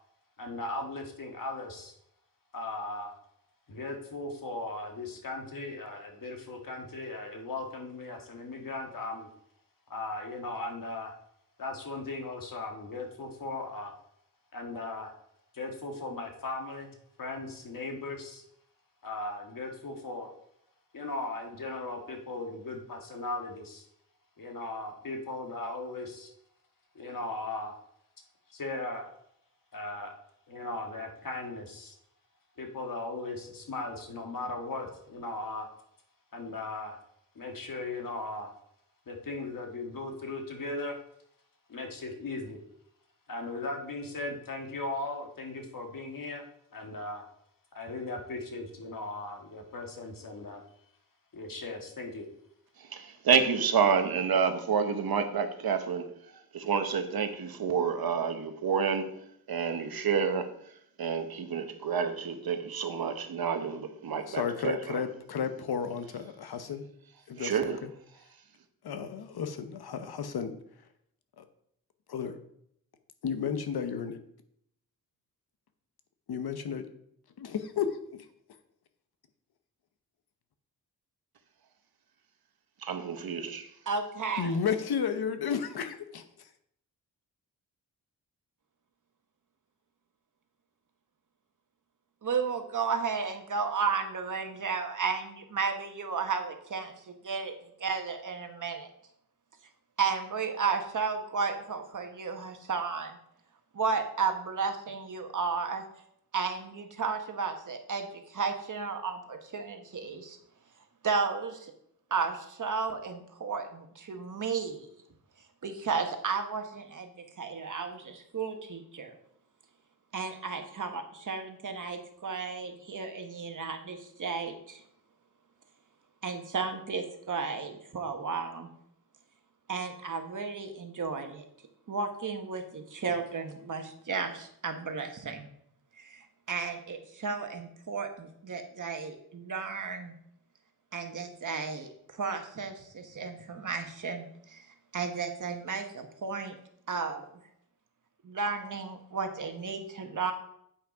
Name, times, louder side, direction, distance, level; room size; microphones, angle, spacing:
voice 1, 0.4-1.9 2.5-3.1 3.7-9.3 9.9-11.1 11.6-13.9 14.5-15.1 15.5-18.4 19.0-20.3 20.9-23.9 24.4-26.3 27.0-27.8 28.5-29.1 29.7-30.1 30.5-31.9 32.6-35.7 36.3-37.0 37.4-38.5 39.1-41.0 41.7-42.6 43.3-46.4 46.7-47.3 47.7-50.6 51.3-52.3, left 2 dB, 60° left, 1.7 m, -37 dB
voice 2, 52.9-56.0 56.5-59.1 59.5-60.5 61.0-65.0 67.4-67.8 82.8-83.7, right 6 dB, 75° right, 1.0 m, -29 dB
voice 3, 64.3-66.9 67.3-67.9 68.8-70.5 71.4-71.5 72.1-72.4 73.2-74.2 76.3-76.8 77.4-78.3 84.4-86.5, left 7 dB, 90° left, 0.9 m, -33 dB
voice 4, 83.9-84.5 92.2-97.5 97.8-98.9 100.0-103.2 103.7-105.8 106.3-110.4 111.0-111.7 112.1-114.9 115.6-117.1 117.4-119.1 120.1-124.8 126.2-128.7 129.7-131.4 131.9-135.5 136.0-140.1 140.9-141.9 142.2-144.6 144.9-146.6 146.9-147.3 148.2-150.3, right 5 dB, 55° right, 1.2 m, -33 dB
8.3 x 5.9 x 5.1 m
wide cardioid pair, 100°, 37 cm